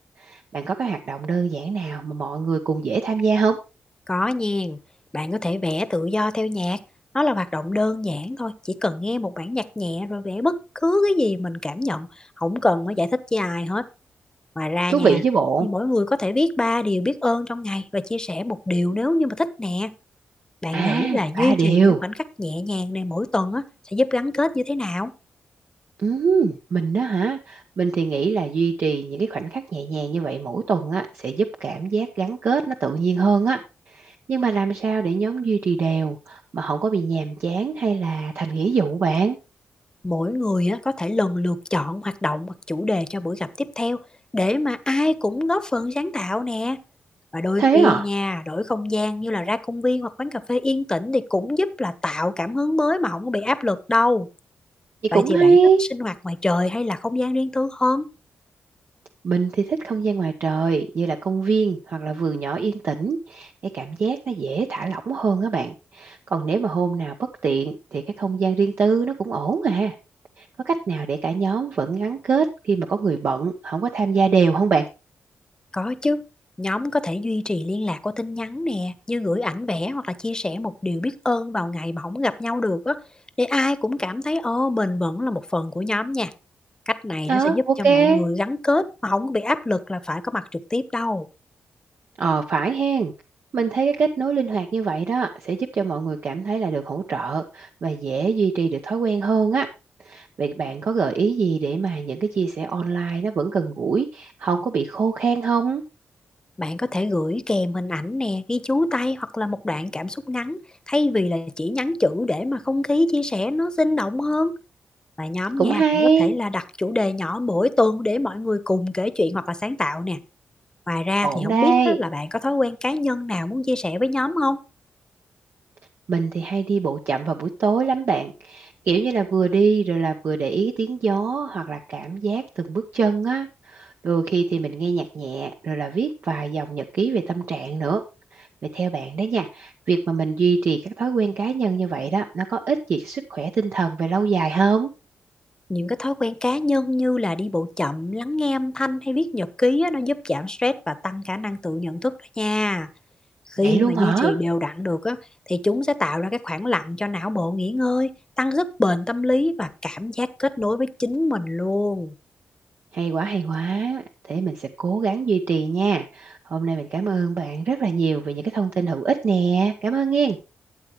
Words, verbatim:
Bạn có cái hoạt động đơn giản nào mà mọi người cùng dễ tham gia hông? Có nhiên, bạn có thể vẽ tự do theo nhạc. Nó là hoạt động đơn giản thôi, chỉ cần nghe một bản nhạc nhẹ rồi vẽ bất cứ cái gì mình cảm nhận, hổng cần phải giải thích với ai hết. Ngoài ra Thú vị nha, chứ thì bộ. mỗi người có thể viết ba điều biết ơn trong ngày và chia sẻ một điều nếu như mà thích nè. Bạn nghĩ À, là duy ba trì những điều. khoảnh khắc nhẹ nhàng này mỗi tuần á, sẽ giúp gắn kết như thế nào? Ừm, mình á hả? Mình thì nghĩ là duy trì những cái khoảnh khắc nhẹ nhàng như vậy mỗi tuần á, sẽ giúp cảm giác gắn kết nó tự nhiên hơn á. Nhưng mà làm sao để nhóm duy trì đều mà hổng có bị nhàm chán hay là thành nghĩa vụ bạn? Mỗi người á, có thể lần lượt chọn hoạt động hoặc chủ đề cho buổi gặp tiếp theo để mà ai cũng góp phần sáng tạo nè. Và đôi Thế khi à? nha, đổi không gian như là ra công viên hoặc quán cà phê yên tĩnh thì cũng giúp là tạo cảm hứng mới mà hổng có bị áp lực đâu. Vậy Vậy cũng thì bạn thích hay. sinh hoạt ngoài trời hay là không gian riêng tư hơn? Mình thì thích không gian ngoài trời như là công viên hoặc là vườn nhỏ yên tĩnh, cái cảm giác nó dễ thả lỏng hơn á bạn. Còn nếu mà hôm nào bất tiện thì cái không gian riêng tư nó cũng ổn à. Có cách nào để cả nhóm vẫn gắn kết khi mà có người bận, không có tham gia đều không bạn? Có chứ, nhóm có thể duy trì liên lạc qua tin nhắn nè, như gửi ảnh vẽ hoặc là chia sẻ một điều biết ơn vào ngày mà không gặp nhau được á, để ai cũng cảm thấy ô mình vẫn là một phần của nhóm nha. Cách này nó sẽ Ờ, giúp cho ok. mọi người gắn kết mà không có bị áp lực là phải có mặt trực tiếp đâu. Ờ, phải hen. Mình thấy cái kết nối linh hoạt như vậy đó sẽ giúp cho mọi người cảm thấy là được hỗ trợ và dễ duy trì được thói quen hơn á. Vậy bạn có gợi ý gì để mà những cái chia sẻ online nó vẫn gần gũi, không có bị khô khan không? Bạn có thể gửi kèm hình ảnh nè, ghi chú tay hoặc là một đoạn cảm xúc ngắn thay vì là chỉ nhắn chữ để mà không khí chia sẻ nó sinh động hơn. Và nhóm Cũng nha cũng có thể hay. là đặt chủ đề nhỏ mỗi tuần để mọi người cùng kể chuyện hoặc là sáng tạo nè. Ngoài ra thì Ổn không biết á, đấy. là bạn có thói quen cá nhân nào muốn chia sẻ với nhóm không? Mình thì hay đi bộ chậm vào buổi tối lắm bạn. Kiểu như là vừa đi rồi là vừa để ý tiếng gió hoặc là cảm giác từng bước chân á. Đôi khi thì mình nghe nhạc nhẹ rồi là viết vài dòng nhật ký về tâm trạng nữa. Vậy theo bạn đó nha, việc mà mình duy trì các thói quen cá nhân như vậy đó, nó có ích gì cho sức khỏe tinh thần về lâu dài không? Những cái thói quen cá nhân như là đi bộ chậm, lắng nghe âm thanh hay viết nhật ký á, nó giúp giảm stress và tăng khả năng tự nhận thức đó nha. Vậy Khi mà luôn duy trì hả? đều đặn được á, thì chúng sẽ tạo ra cái khoảng lặng cho não bộ nghỉ ngơi, tăng sức bền tâm lý và cảm giác kết nối với chính mình luôn. Hay quá, hay quá. Thế mình sẽ cố gắng duy trì nha. Hôm nay mình cảm ơn bạn rất là nhiều về những cái thông tin hữu ích nè. Cảm ơn nghe.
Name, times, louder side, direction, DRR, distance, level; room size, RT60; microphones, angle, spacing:
voice 1, 0.2-3.6 14.9-15.7 20.7-22.0 26.0-39.4 47.6-48.0 55.1-55.8 59.2-67.1 67.4-69.9 70.4-74.9 87.3-88.2 92.2-93.1 93.5-99.7 100.0-105.8 115.6-116.3 121.2-122.0 126.1-138.0 138.3-138.5 138.7-144.9 153.6-154.3 162.9-170.4, right 5 dB, 60° right, 3 dB, 1.1 m, -23 dB
voice 2, 4.1-4.8 5.1-6.8 7.1-13.9 14.5-15.2 15.6-19.9 20.6-23.6 23.9-25.1 40.0-44.0 44.3-46.8 47.3-54.3 55.1-55.6 55.9-58.1 75.7-76.2 76.6-83.0 83.4-86.3 86.9-91.3 106.6-110.6 110.9-114.5 115.2-120.2 120.9-124.6 145.7-152.9 153.5-155.2 155.5-162.1, left 2 dB, 20° left, 14 dB, 1.1 m, -24 dB
13.5 x 8.2 x 3.2 m, 0.29 s
cardioid pair, 80°, 4 cm